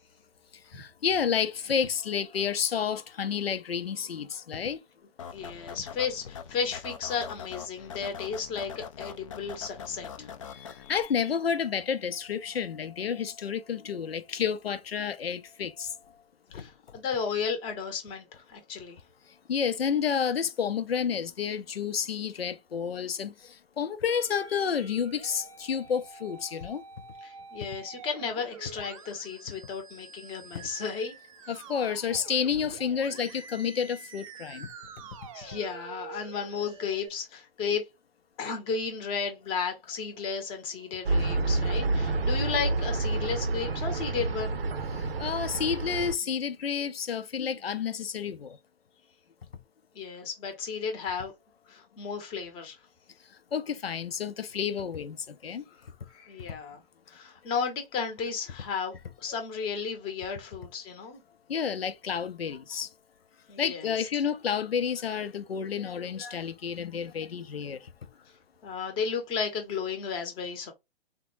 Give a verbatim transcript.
Yeah, like figs, like they are soft, honey like grainy seeds, right? Yes, fish fish figs are amazing. They taste like edible sunset. I've never heard a better description. Like they are historical too, like Cleopatra ate figs. The royal endorsement, actually. Yes, and uh, this pomegranates, they are juicy red balls, and pomegranates are the Rubik's cube of fruits, you know. Yes, you can never extract the seeds without making a mess, right? Of course, or staining your fingers like you committed a fruit crime. Yeah, and one more grapes, grape, green, red, black, seedless, and seeded grapes, right? Do you like uh, seedless grapes or seeded one? Uh, seedless, seeded grapes uh, feel like unnecessary work. Yes, but seeded have more flavor. Okay, fine. So the flavor wins, okay? Yeah. Nordic countries have some really weird fruits, you know? Yeah, like cloudberries. Like, uh, if you Yes. know, cloudberries are the golden orange delicate and they're very rare. Uh, they look like a glowing raspberry.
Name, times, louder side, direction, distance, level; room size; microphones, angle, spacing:
voice 1, 0.7-4.8 10.9-15.9 16.5-16.7 19.5-26.8 30.5-30.6 31.5-34.7 44.9-48.6 53.5-55.6 61.5-62.9 63.6-67.9, left 7 dB, 80° left, 0.6 m, -30 dB
sound 1, 5.2-11.0, left 7 dB, 35° left, 0.4 m, -43 dB
voice 2, 5.3-11.0 16.5-19.0 27.2-31.1 35.3-37.8 38.4-44.6 49.9-51.3 51.7-52.8 55.7-56.8 57.1-61.2 63.5-63.9 68.6-70.7, left 6 dB, 15° left, 0.8 m, -34 dB
Musical instrument, 24.1-37.1, right 6 dB, 35° right, 0.5 m, -47 dB
sound 2, 41.1-46.2, right 3 dB, 75° right, 0.6 m, -29 dB
3.6 x 2.2 x 3.0 m
figure-of-eight pair, 130°, 30 cm